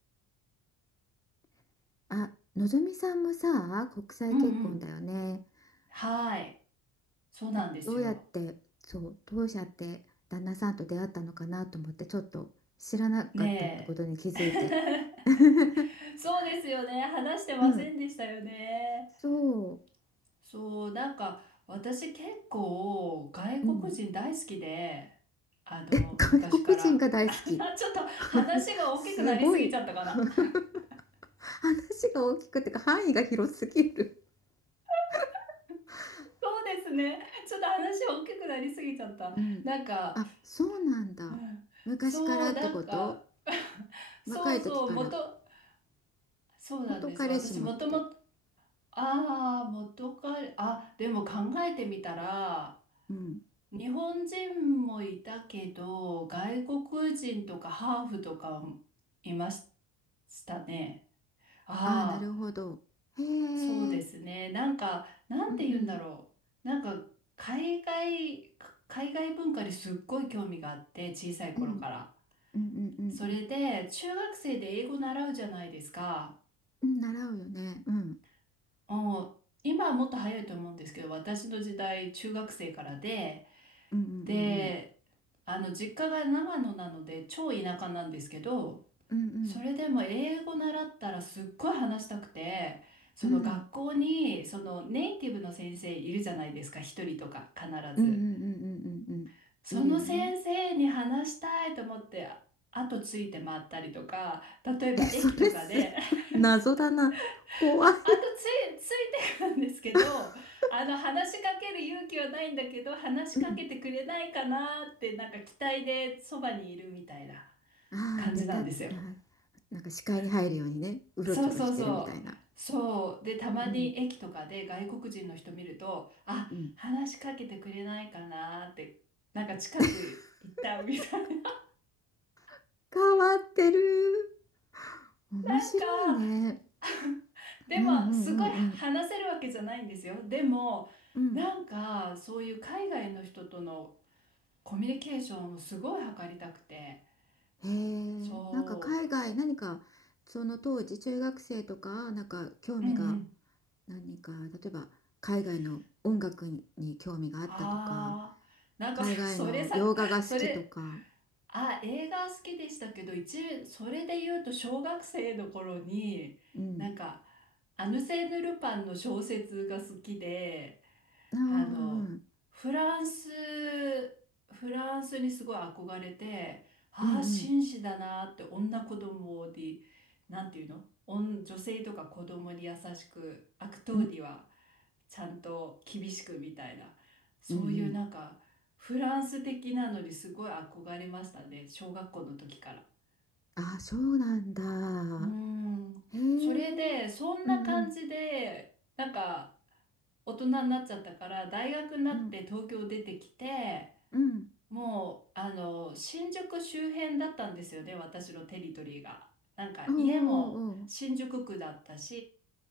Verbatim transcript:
あ、のぞみさんもさ、国際うんうん。結婚だよね。はい。そうなんですどうやっよ。て、そう、どうやって旦那さんと出会ったのかなと思って、ちょっと知らなかったってこねとに気づいて。え。そうですよね。話してませうん、んでしたよね。そそう、なんか私結構外う、うん。国人大好きで、あえ、の、外昔から。国人が大好き。ちょっと話が大きくなりすぎちすごい。ゃったかな。話が大きくてか範囲が広すぎる。そうですね。ちょっと話大きくなりすぎちゃった。うん。なんか、あ、そうなんだ。うん、昔からそう、ってなんか、こと？若い時そうそう、から。元、そうなんですよ。元彼氏私もってこと？もともと、ああ、元彼、あ、でも考えてみたら、うん。日本人もいたけど、外国人とかハーフとかいましたね。ああ、なああ、るほど。へそうでえ。すね。なんか、なうんて言うんだん。ろう。なんか、海外、海外文化にすっごい興味があって、小さいうん。頃から。うんうんうん。それで、中学生で英語習うじゃないですか。うん、習うよね。うん。もう今はもっと早いと思うんですけど、私の時代、中学生からで、うんうんで、あの、実家が長野なので、超田舎なんですけど、うんうん。うんそれでも英語習ったらすっごい話したくて、そのうん。うん学校に、そのネイティブの先生いるじゃないですか、一人とか必うんうんうず。んうんうん。いそのるよね。先生に話したいと思って、後ついて回ったりとか、例ええ、ば駅それす、とかで、謎だな。怖い。あとつい、ついてくるんですけど、あの話しかける勇気はないんだけど、話しかけうん。てくれないかなってなんか期待でそばにいるみたいなああ、感じで、た、あ、なんですよ。なんか視界に入るようにね、うろちそうそうょろしてるみそう。たいな。そう。で、たまにうん駅とかで外国人の人見ると、あ、うん。話しかけてくれないかなって、なんか近く行ったみたいな。変わってる。なん面白いか、ね。でうんも、うんすごいうん話せるわけじゃないんですよ。でも、うん。うん。なんか、そういう海外の人とのコミュニケーションをすごい図りたくて。へえ、なんかそ海外、何かその当時中学生とかなんか興う。うんう味が、ん。何か例えば海外の音楽にに興味があったとか、ああ、なんか、海外それさ、の洋画が好きとそれ、か。あ、映画好きでしたけど、一、それで言うと小学生の頃に、うん。なんか、アヌセーヌ・ルパンの小説が好きで、ああ、うあの、んフランス、フランスにすごい憧れて、ああ、うんうん紳士だなって、女子供に、なんていうの女女性とか子供に優しく、悪党うんにはちゃんと厳しくみたいな、うんうそういうん。なんか、フランス的なのにすごい憧れましたね、小学校の時から。あ、そうなんうだ。ん。へえ。それで、そんなうんうん感じで、なんか、大人になっちゃったから、大学になっうんて東京出てきて、うんもう、あの、新宿周辺だったんですよね、私のテリトリーが。なんか、おう家もおうおう。新宿区だったし、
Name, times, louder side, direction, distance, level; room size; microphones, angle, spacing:
voice 1, 2.1-5.4 7.9-8.6 8.9-10.0 10.3-12.5 12.8-13.5 14.0-14.7 15.3-15.9 16.4-16.5 17.6-17.9 19.2-19.8 23.6-24.0 25.9-27.6 28.2-28.9 29.2-29.7 30.0-30.7 31.4-34.1 35.1-35.3 35.9-36.3 39.3-39.6 40.2-41.4 41.9-43.1 44.3-45.1 47.0-47.7 53.1-53.4 61.8-62.8 63.2-64.0 65.5-66.0 71.6-71.8 72.5-73.4 76.8-78.2 83.9-84.7 89.1-89.6 93.2-93.6 98.0-99.3 99.7-100.3 105.0-105.9 106.3-107.2 107.6-108.2 109.9-110.2 110.6-110.7 113.4-113.6 117.9-119.2 119.7-121.4 121.8-122.3 123.6-123.9 126.5-126.7 129.8-130.1 132.5-132.6 132.9-134.3 134.7-136.6 137.7-138.8 141.2-141.4 147.6-149.8 150.3-153.1 153.9-154.9 155.2-158.1 159.0-161.0 166.5-166.9 171.3-172.2 177.0-177.5 183.9-184.1 187.5-187.9 193.6-195.3 196.1-197.0 197.4-197.9 202.1-202.3 204.1-204.5 209.9-210.9, left 2 dB, 10° left, 0.4 m, -30 dB
voice 2, 4.3-4.8 5.9-6.5 7.3-8.1 13.3-13.9 14.3-15.3 16.0-19.1 20.4-25.1 25.7-26.9 27.3-30.5 34.9-35.2 36.4-40.2 41.3-43.2 43.5-45.7 46.6-48.1 48.9-52.7 53.7-58.8 59.2-59.6 60.3-61.0 61.4-62.2 63.6-66.2 66.6-67.1 67.4-72.0 73.1-76.3 78.9-79.3 79.6-83.9 84.3-84.9 85.5-88.8 89.5-98.1 99.3-102.4 102.7-106.4 107.1-117.5 118.2-118.9 120.2-120.3 121.2-128.9 129.3-130.1 130.6-131.6 135.4-136.3 136.8-143.9 144.7-147.0 148.2-148.9 152.8-153.2 157.4-161.0 161.5-166.3 166.8-167.4 167.8-170.7 171.2-172.0 172.5-174.1 174.5-176.6 176.9-180.8 181.1-184.4 185.1-188.3 188.8-192.8 195.2-196.0 196.4-198.7 199.0-199.5 200.3-203.9 204.7-209.2 209.6-210.5 210.9-212.2, right 1 dB, 20° right, 2.8 m, -35 dB
6.0 x 5.1 x 4.6 m
cardioid pair, 120°, 43 cm